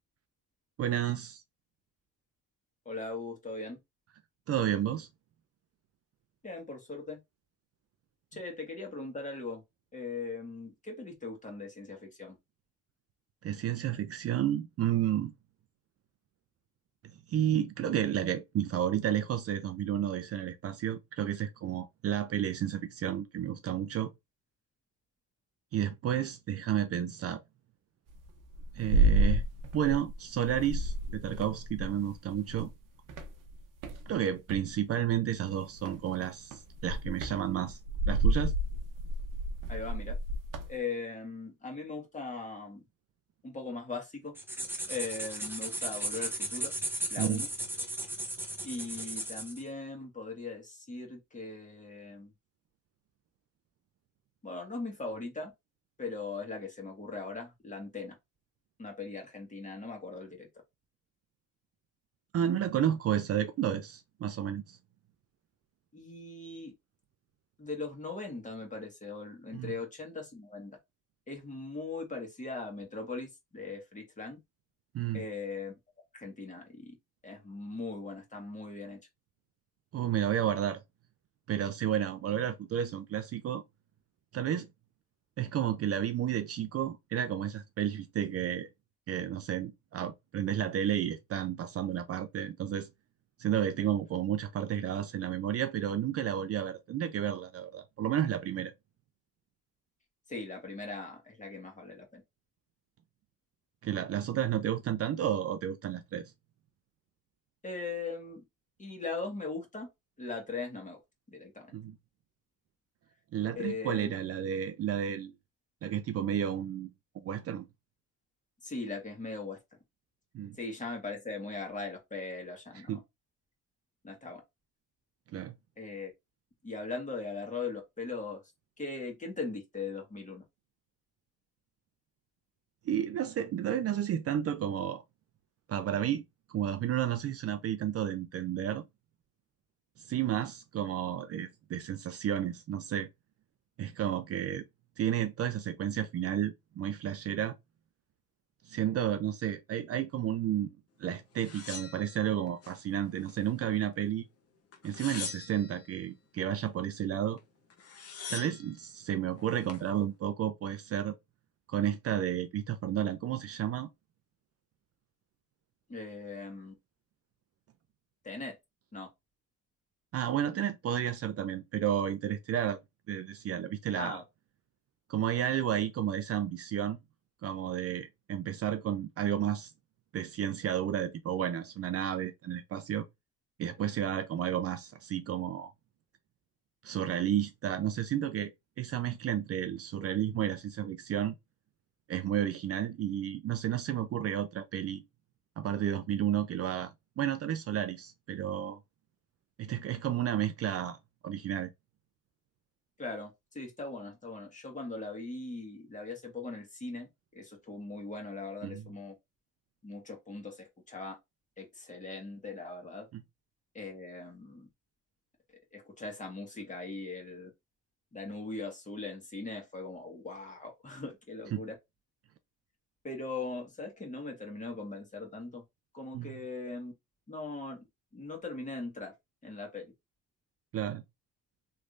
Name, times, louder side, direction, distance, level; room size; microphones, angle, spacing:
voice 1, 0.8-1.4 4.5-5.1 13.4-15.3 17.3-24.1 25.7-27.4 28.7-29.4 29.7-32.7 34.1-37.8 38.0-38.5 47.2-47.4 62.3-64.8 69.5-69.7 74.9-75.2 79.9-80.8 81.5-83.6 84.3-84.7 85.4-88.7 89.1-92.9 93.4-98.7 103.8-106.3 111.7-111.9 113.3-115.3 115.8-117.7 120.3-120.6 122.9-123.0 125.3-125.5 132.9-135.0 135.7-136.2 136.5-138.8 140.1-143.1 143.8-144.6 145.0-147.6 148.7-150.7 151.0-154.3 154.8-157.4 158.3-161.1 161.7-163.9 170.1-172.8 173.1-174.2 175.1-177.0 177.4-179.7 180.1-183.1 183.6-185.7 186.8-188.5 188.8-191.3 192.1-195.0 195.6-198.8 199.6-201.0 201.2-201.7 208.6-208.8 221.5-221.6 226.1-226.3 230.7-231.0, right 10 dB, 50° right, 0.5 m, -32 dB
voice 2, 2.8-3.8 6.4-7.2 8.3-9.6 9.9-12.4 39.7-40.2 40.7-42.8 43.4-44.3 44.9-46.7 47.1-47.5 48.6-52.3 54.4-55.5 56.0-58.1 58.8-60.5 65.9-66.7 67.6-70.8 71.3-74.4 75.1-75.7 76.1-77.0 77.2-79.0 100.3-102.2 107.6-108.4 108.8-109.9 110.2-111.0 111.3-111.7 113.5-114.1 118.6-119.6 120.5-123.0 124.0-124.4 125.8-126.1 126.6-128.4 128.8-130.4 165.9-166.7 168.2-168.5 168.9-169.1 173.9-174.2 203.0-209.1 209.8-211.2 211.6-213.1 213.7-214.7 215.7-217.5 218.1-221.7 223.0-225.6 225.9-226.9 227.3-227.9 228.1-229.1 229.4-229.9, left 3 dB, 25° left, 1.5 m, -40 dB
Footsteps - quiet, 28.1-30.2 30.4-32.7 33.1-34.7 35.8-36.1 36.5-40.7, right 2 dB, 80° right, 0.9 m, -30 dB
sound 1, 44.4-49.6, right 1 dB, 5° right, 0.8 m, -36 dB
sound 2, 151.4-152.8 153.2-154.0 154.7-155.8 157.4-157.5 157.7-158.7 159.4-159.9, left 6 dB, 50° left, 1.0 m, -42 dB
3.3 x 3.1 x 2.5 m
cardioid pair, 95°, 32 cm